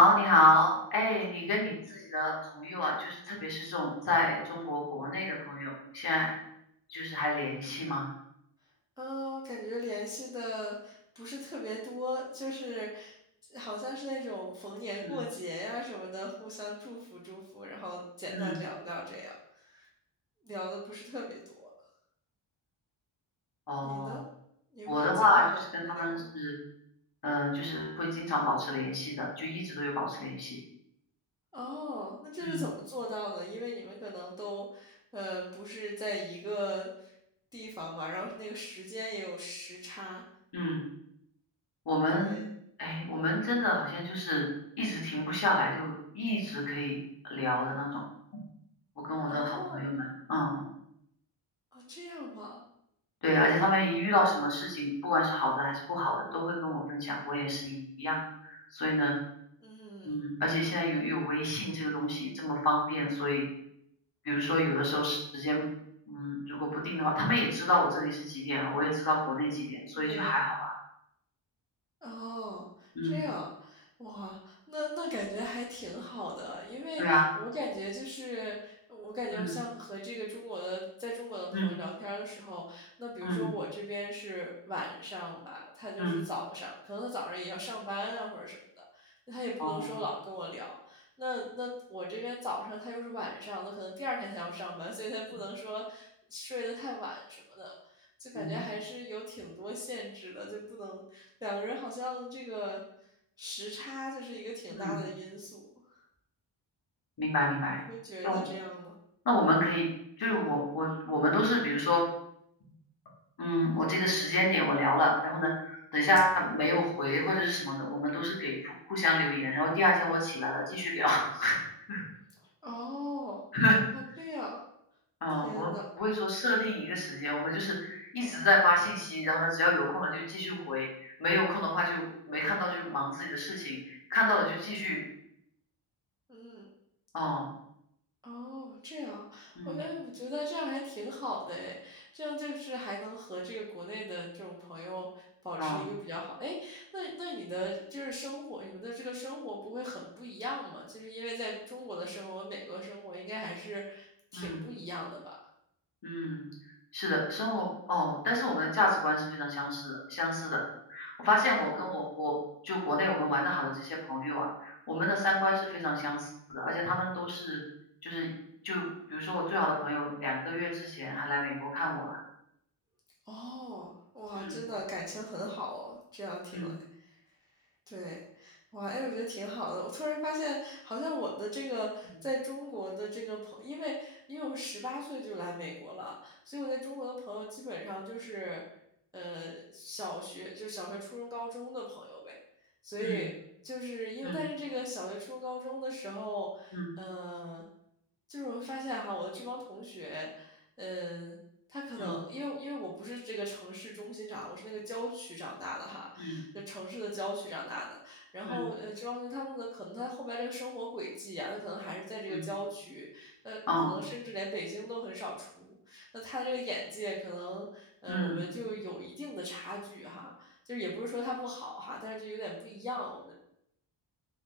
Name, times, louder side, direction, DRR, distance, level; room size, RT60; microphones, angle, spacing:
voice 1, 0.0-6.3 6.9-8.1 15.0-15.2 18.3-18.5 23.7-24.2 24.9-26.5 27.2-30.6 32.4-32.6 40.5-40.8 41.9-42.4 42.8-44.5 44.8-47.0 47.3-48.0 48.3-48.4 49.0-50.6 53.2-59.1 60.0-63.4 64.2-65.6 66.1-70.8 73.0-73.3 77.0-77.3 79.3-79.5 81.5-81.7 83.2-83.5 86.0-86.2 89.6-89.9 98.3-98.6 104.8-104.9 107.2-107.8 108.2-108.4 109.2-109.9 110.2-112.0 113.4-121.6 121.9-122.0 123.5-123.8 125.2-135.0 137.1-137.5 139.6-139.8 145.6-145.8 154.3-154.6 156.0-156.5 156.9-160.6 160.9-162.4 162.6-167.6 168.0-168.3 168.6-172.2 174.4-174.6 176.5-176.7 193.0-193.2 194.2-194.4 196.7-196.8 202.0-202.1 206.2-206.4 208.5-208.6 212.3-212.4 213.7-213.9 218.1-218.4, left 1 dB, 50° left, -2 dB, 0.9 m, -29 dB
voice 2, 9.0-13.2 13.5-19.3 19.6-19.9 20.4-21.7 23.8-24.2 24.7-26.3 31.5-37.1 37.5-40.2 42.1-42.5 49.3-49.9 51.7-52.6 59.6-60.1 70.0-70.4 72.0-102.8 103.4-105.6 105.9-106.0 107.9-108.9 122.6-123.4 124.2-124.6 125.4-125.8 136.3-136.7 138.2-155.4 161.2-161.9 165.1-165.4 173.3-176.7 177.0-177.2 177.9-188.6 189.1-192.4 192.8-193.3 193.6-197.6 198.3-201.4 201.7-223.3, left 1 dB, 10° right, -4 dB, 0.4 m, -39 dB
2.6 x 2.5 x 3.6 m, 0.74 s
wide cardioid pair, 150°, 47 cm